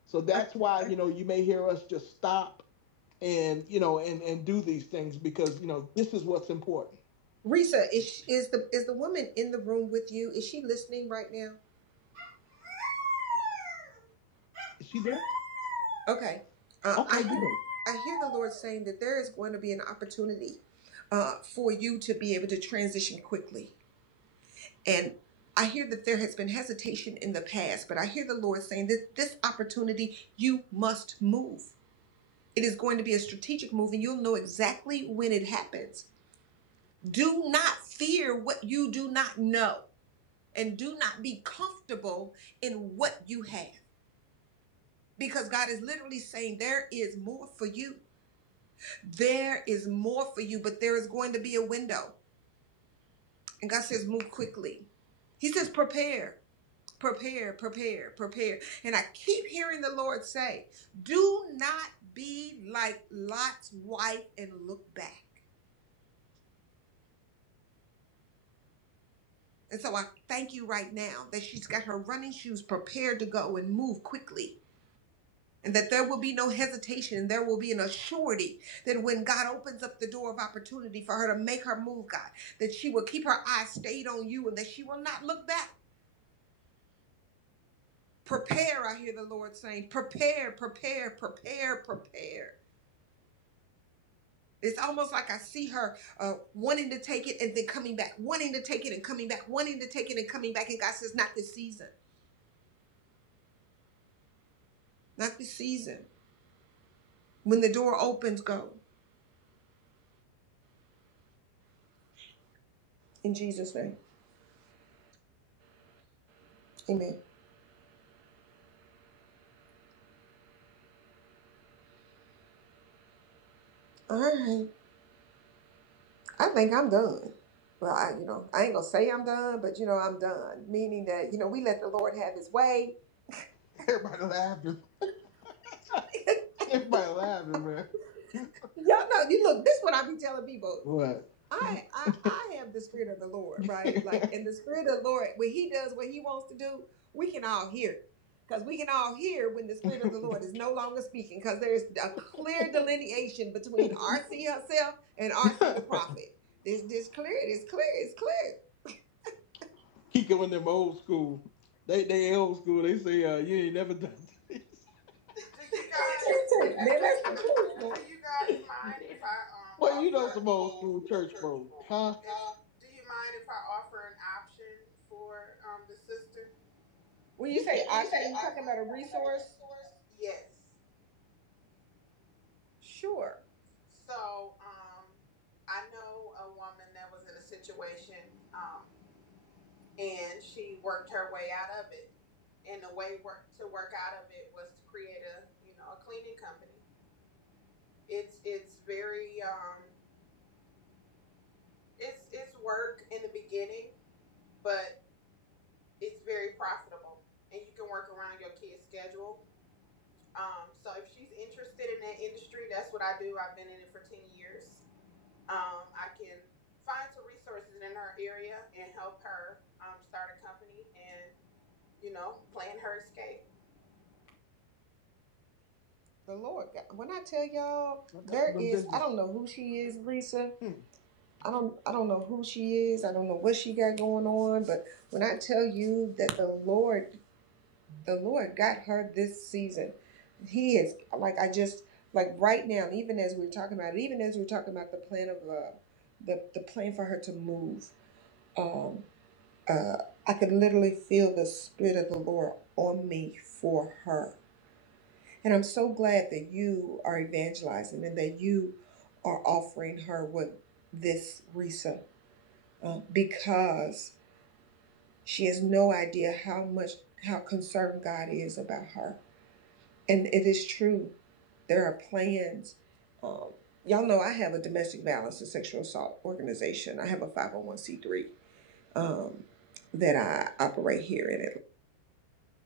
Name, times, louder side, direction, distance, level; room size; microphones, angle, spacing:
voice 1, 0.1-2.5 3.2-6.9 14.9-15.2 17.0-17.6 133.9-134.8 135.5-136.0 136.7-137.9 138.3-138.5 140.8-141.2 141.6-141.8 142.1-142.4 143.6-144.3 149.8-150.4 152.1-152.9 153.8-154.4 155.4-156.2 160.1-161.4 161.9-164.2 164.5-164.6 167.6-167.7 167.9-168.0 168.5-168.6 168.9-169.2 169.8-172.2 177.5-177.7 228.1-229.0 230.6-230.8, left 12 dB, 80° left, 2.3 m, -31 dB
voice 2, 7.4-11.6 16.1-16.4 16.8-17.4 17.9-20.6 20.9-23.7 24.6-25.1 25.6-31.6 32.6-35.9 37.0-39.8 40.6-43.7 45.2-48.0 48.8-52.1 53.6-54.8 55.4-56.3 57.0-65.2 69.7-74.5 75.6-85.7 88.3-92.5 94.6-101.9 105.2-106.0 107.5-108.7 112.2-112.3 113.2-113.9 116.9-117.2 124.1-124.7 126.4-127.3 127.8-132.9 133.3-133.5 135.0-135.2 136.3-136.7 138.8-140.8 141.5-146.8 147.1-148.0 148.5-155.5 155.9-156.2 156.7-158.5 158.9-159.0 165.7-165.8 166.3-168.0 177.4-178.0 178.7-179.4 182.8-183.3 226.3-228.0 228.2-230.5 231.4-237.0 237.9-239.9 240.4-241.8 242.1-245.7 246.2-247.8 248.6-249.0 249.7-254.3 255.2-258.7 259.2-260.6 260.9-262.0 262.8-264.1 265.3-269.2 270.1-271.1 271.7-272.7 273.2-273.5 273.8-278.2 278.9-279.3 279.9-281.6, right 7 dB, 75° right, 3.2 m, -31 dB
sound 1, 12.2-12.3 12.6-14.0 14.6-16.3 16.8-18.6, equal, 35° right, 5.3 m, -35 dB
voice 3, 165.3-171.9 172.2-172.5 172.8-174.8 175.1-176.5 177.8-179.3 179.6-180.4 183.9-185.1 185.7-192.0 192.6-194.7 194.9-196.5 198.1-199.9 202.0-203.9 204.5-204.9 206.0-206.8 207.0-207.1 207.5-209.4 210.3-216.4 216.9-221.3 222.0-223.4, left 2 dB, 55° left, 1.6 m, -41 dB
9.9 x 9.5 x 4.1 m
omnidirectional pair, 5.1 m